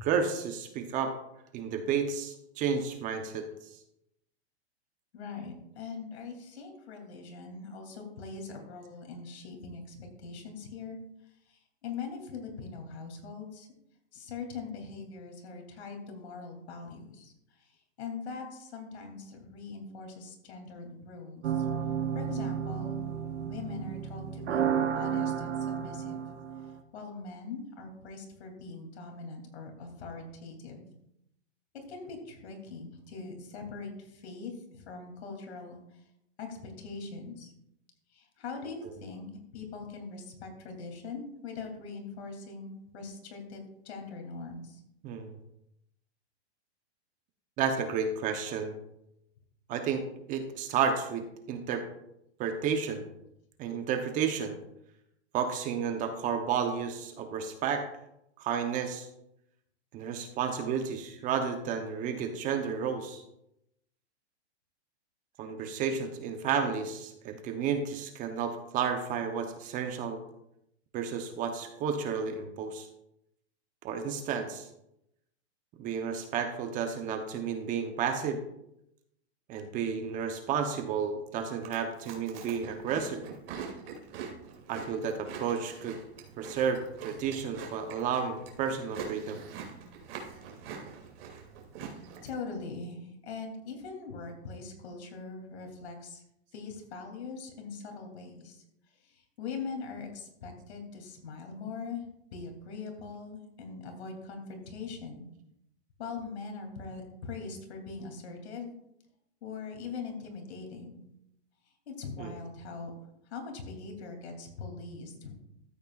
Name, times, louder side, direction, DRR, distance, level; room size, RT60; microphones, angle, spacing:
voice 1, 0.0-1.1 1.5-3.5 38.8-38.9 45.0-45.4 47.6-48.8 49.7-51.8 52.4-53.1 53.6-54.6 55.3-57.9 58.4-59.1 59.9-63.2 65.4-70.2 70.9-72.9 73.8-74.7 75.8-78.4 79.5-83.2 84.7-86.0 86.4-89.4 112.2-112.4, right 6 dB, 25° right, 6 dB, 0.8 m, -32 dB
voice 2, 5.1-11.0 11.5-13.7 14.1-17.3 17.6-17.7 18.0-21.6 22.1-23.0 23.4-26.2 26.9-30.9 31.7-35.8 36.4-37.5 38.1-39.3 39.5-44.8 92.2-96.2 96.5-98.6 99.0-102.0 102.3-105.3 106.0-108.7 109.4-111.0 111.9-112.9 113.3-115.3, left 4 dB, 70° left, 3 dB, 3.0 m, -42 dB
sound 1, 21.4-26.8, right 8 dB, 80° right, 1.0 m, -32 dB
Chewing mastication, 81.5-92.3, right 6 dB, 55° right, 2.7 m, -44 dB
13.5 x 8.4 x 2.4 m, 0.81 s
hypercardioid pair, 145°, 33 cm